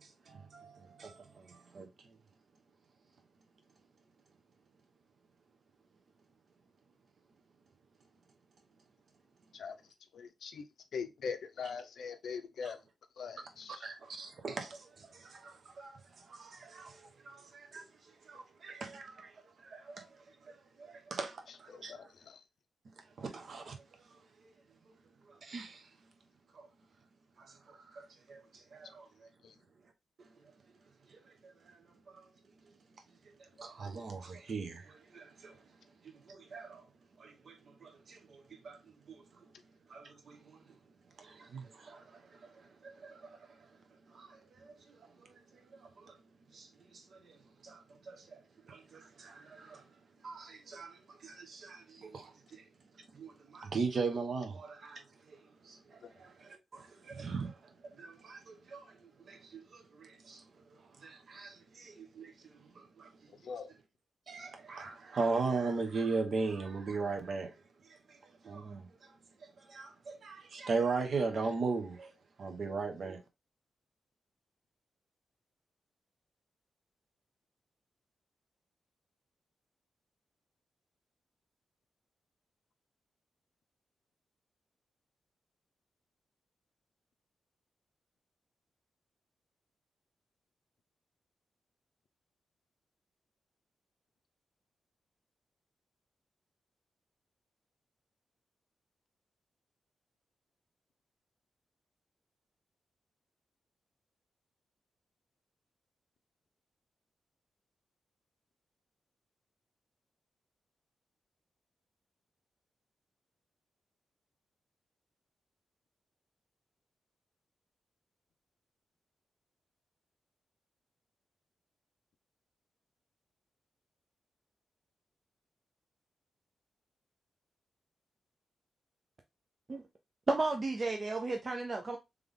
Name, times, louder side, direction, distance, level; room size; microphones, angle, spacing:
voice 1, 0.0-2.2 13.8-21.9 23.2-24.1 25.3-25.9 26.5-26.7 27.4-29.3 31.1-32.3 33.4-35.6 36.0-36.9 37.2-39.5 39.9-40.7 41.2-43.7 44.1-46.2 46.5-47.4 47.6-48.4 48.7-49.9 50.2-52.7 53.1-55.4 55.6-63.3 64.3-67.5 67.8-69.1 69.4-72.1 72.4-73.2, right 4 dB, 60° right, 1.0 m, -40 dB
voice 2, 10.1-10.7 10.9-12.8 13.2-13.9 18.3-18.4 21.7-22.4 29.4-29.5 56.0-56.1 63.4-63.7, left 6 dB, 75° left, 0.6 m, -42 dB
voice 3, 130.3-132.0, right 3 dB, 35° right, 0.6 m, -32 dB
3.6 x 3.4 x 3.8 m
wide cardioid pair, 110°, 0 cm